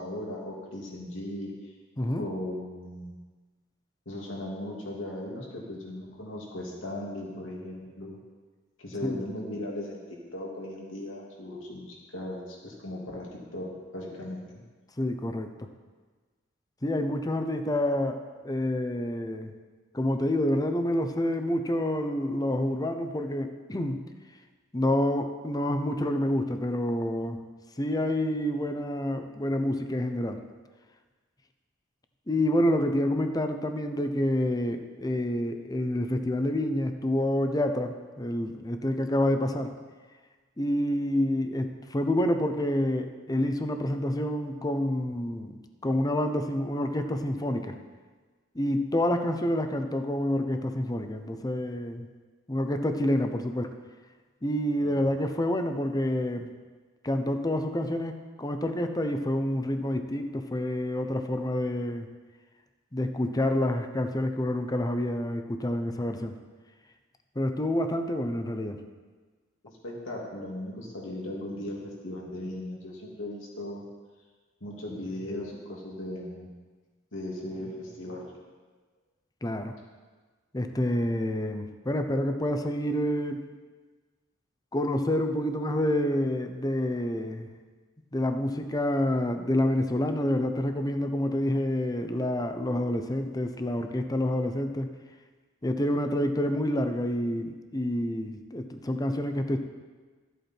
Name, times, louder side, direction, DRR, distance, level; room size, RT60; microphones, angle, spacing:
voice 1, 0.0-1.5 2.2-3.1 4.1-8.2 8.8-10.0 10.3-14.4 54.8-55.1 69.6-71.8 72.0-73.8 74.6-76.5 77.1-78.3, left 1 dB, 85° left, -2 dB, 2.5 m, -37 dB
voice 2, 15.0-15.7 16.8-18.2 18.4-19.5 19.9-24.0 24.7-27.4 27.8-30.4 32.3-39.7 40.6-47.8 48.5-52.1 52.5-53.7 54.4-56.5 57.0-62.1 62.9-66.3 67.4-68.8 79.4-79.7 80.5-83.5 84.7-87.5 88.1-94.9 95.6-99.6, left 1 dB, 20° left, 7 dB, 0.7 m, -28 dB
13.5 x 8.1 x 4.5 m, 1.4 s
head